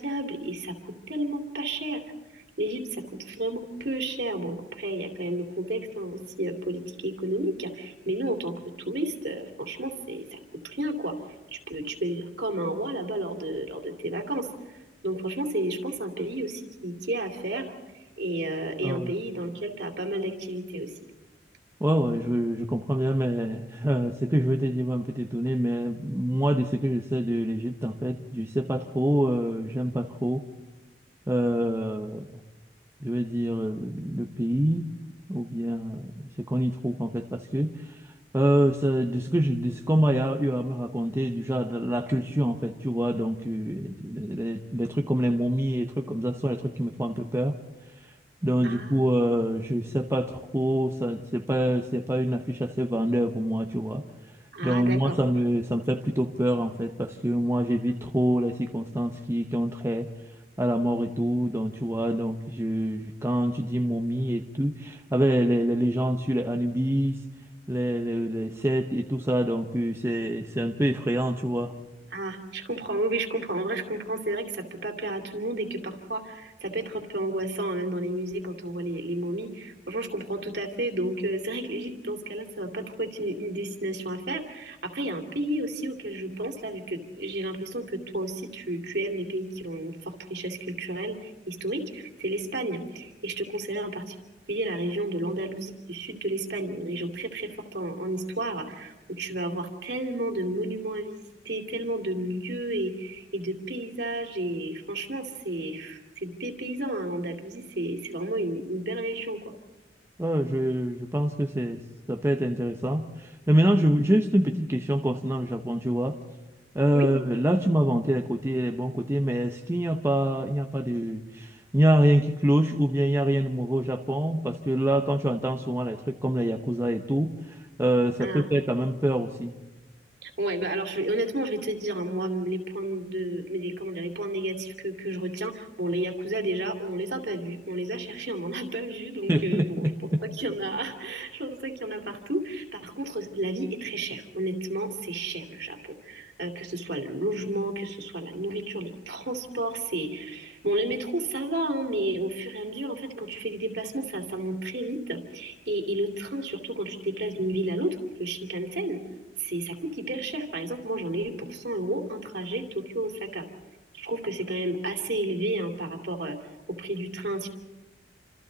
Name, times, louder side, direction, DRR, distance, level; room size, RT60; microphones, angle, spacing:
voice 1, 0.0-2.0 2.3-8.6 8.9-10.4 10.6-11.1 11.5-14.5 15.0-17.7 18.2-20.9 48.6-49.0 54.5-55.2 72.1-94.1 94.5-109.4 116.9-117.1 128.2-128.4 130.2-139.8 140.4-159.0 159.4-163.5 163.9-166.4 166.7-167.5, right 1 dB, 70° right, 3 dB, 2.9 m, -31 dB
voice 2, 21.8-30.4 31.3-32.4 33.0-34.9 35.3-36.1 36.4-38.0 38.3-47.5 48.4-54.0 54.6-60.1 60.6-67.2 67.7-71.7 110.2-111.8 112.1-116.2 116.7-129.5 139.3-140.2, equal, 15° right, 3 dB, 1.0 m, -26 dB
28.5 x 26.5 x 4.1 m, 1.1 s
head